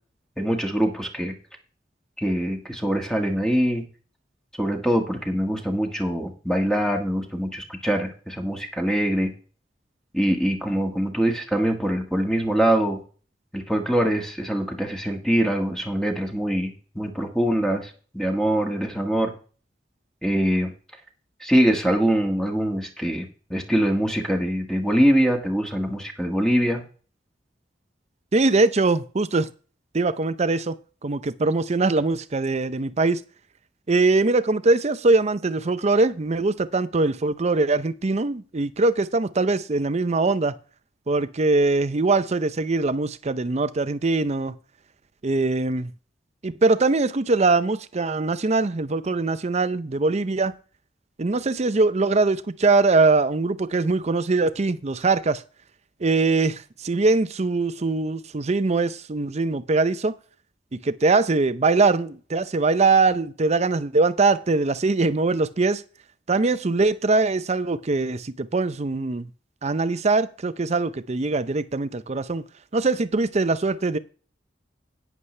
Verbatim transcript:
Hay muchos grupos que, que, que sobresalen ahí, sobre todo porque me gusta mucho bailar, me gusta mucho escuchar esa música alegre y, y como, como tú dices también por el, por el mismo lado, el folclore es, es algo que te hace sentir, algo, son letras muy, muy profundas, de amor, de desamor. Eh, ¿Sigues algún, algún este, estilo de música de, de Bolivia? ¿Te gusta la música de Bolivia? Sí, de hecho, justo es- te iba a comentar eso, como que promocionar la música de, de mi país. Eh, mira, como te decía, soy amante del folclore, me gusta tanto el folclore argentino y creo que estamos tal vez en la misma onda, porque igual soy de seguir la música del norte argentino, eh, y, pero también escucho la música nacional, el folclore nacional de Bolivia. Eh, No sé si has yo logrado escuchar a un grupo que es muy conocido aquí, los Jarcas. Eh, si bien su, su, su ritmo es un ritmo pegadizo y que te hace bailar, te hace bailar, te da ganas de levantarte de la silla y mover los pies, también su letra es algo que si te pones un- a analizar, creo que es algo que te llega directamente al corazón. No sé si tuviste la suerte de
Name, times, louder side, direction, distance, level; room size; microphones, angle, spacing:
voice 1, 0.4-1.3 2.2-3.8 4.6-9.3 10.1-13.0 13.5-19.3 20.2-20.7 21.4-26.8, equal, 5° left, 1.5 m, -23 dB
voice 2, 28.3-29.5 29.9-30.8 31.0-33.2 33.9-40.5 41.1-44.5 45.2-45.9 46.4-50.5 51.2-55.4 56.0-60.1 60.7-65.8 66.3-69.3 69.6-72.4 72.7-74.0, right 3 dB, 35° right, 0.6 m, -22 dB
11.0 x 9.4 x 3.3 m
head